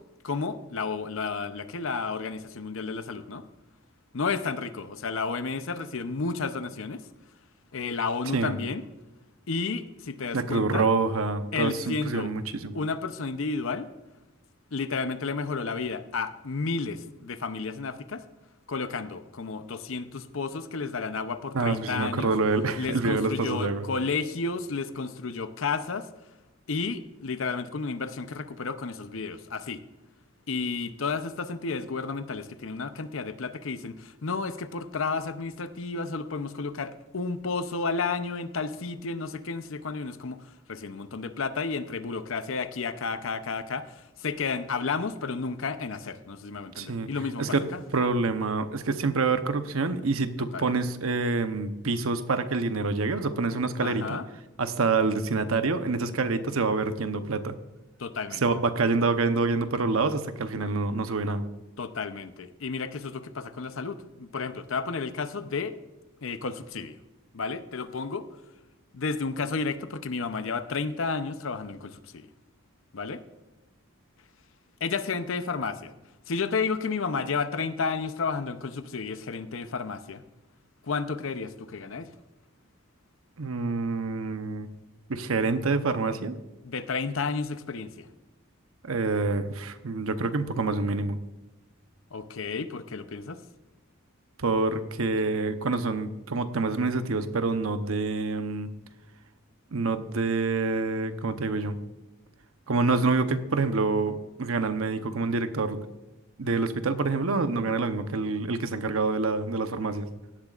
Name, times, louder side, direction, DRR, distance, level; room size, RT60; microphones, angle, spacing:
voice 1, 0.2-3.4 4.1-7.0 7.7-8.8 9.5-10.9 11.5-12.3 12.7-13.9 14.7-18.2 18.7-22.3 22.8-26.1 26.7-29.8 30.5-47.8 50.5-50.7 53.8-54.2 58.0-58.4 61.8-65.7 66.2-67.0 67.3-68.3 68.9-72.3 72.9-73.2 74.8-75.9 76.3-80.2 80.8-82.1 86.6-88.1 92.1-93.4 106.4-106.6, left 4 dB, 70° left, 11 dB, 0.7 m, -32 dB
voice 2, 10.3-12.8 21.5-23.9 46.8-47.1 47.4-47.7 47.9-54.2 54.6-57.6 58.4-61.4 83.4-84.7 85.1-86.4 88.8-91.2 94.4-98.7 99.7-101.8 102.7-105.9 106.4-110.1, right 3 dB, 85° right, 9 dB, 0.9 m, -27 dB
16.5 x 12.0 x 2.5 m, 1.0 s
head